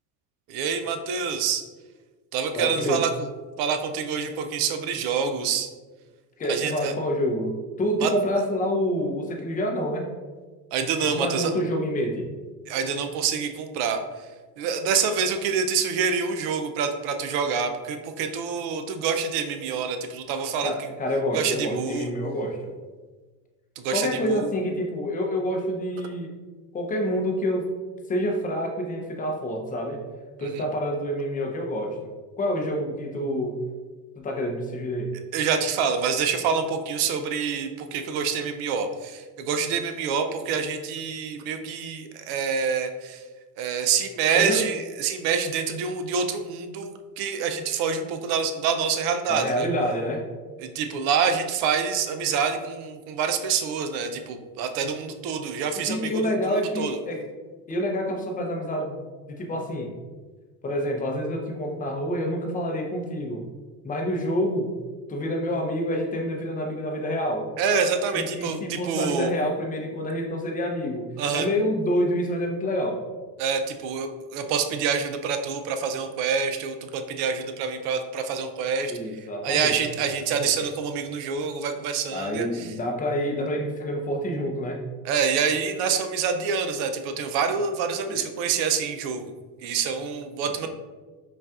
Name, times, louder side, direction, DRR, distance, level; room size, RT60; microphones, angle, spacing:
voice 1, 0.5-1.6 2.3-3.1 3.6-5.7 6.5-6.9 8.0-8.1 10.7-11.5 12.7-14.3 14.6-20.9 21.3-22.1 23.8-24.5 30.4-30.6 35.3-43.2 43.6-49.7 50.6-57.0 67.6-69.3 71.2-71.5 73.4-82.7 85.0-89.3 89.6-90.7, right 6 dB, 50° right, 7 dB, 0.5 m, -27 dB
voice 2, 2.5-3.0 6.4-10.0 11.0-12.3 20.6-22.6 23.9-26.3 26.7-27.7 28.1-30.0 30.4-32.1 32.4-33.6 34.2-35.1 44.3-44.6 49.3-50.2 55.9-57.2 57.7-59.0 59.3-59.9 60.6-63.4 63.8-64.7 65.1-67.4 68.1-71.1 71.3-73.0 78.9-79.7 80.3-80.5 82.1-84.9 88.0-88.3, equal, 15° left, 1 dB, 0.6 m, -27 dB
5.3 x 2.4 x 2.4 m, 1.3 s
hypercardioid pair, 95°, 49 cm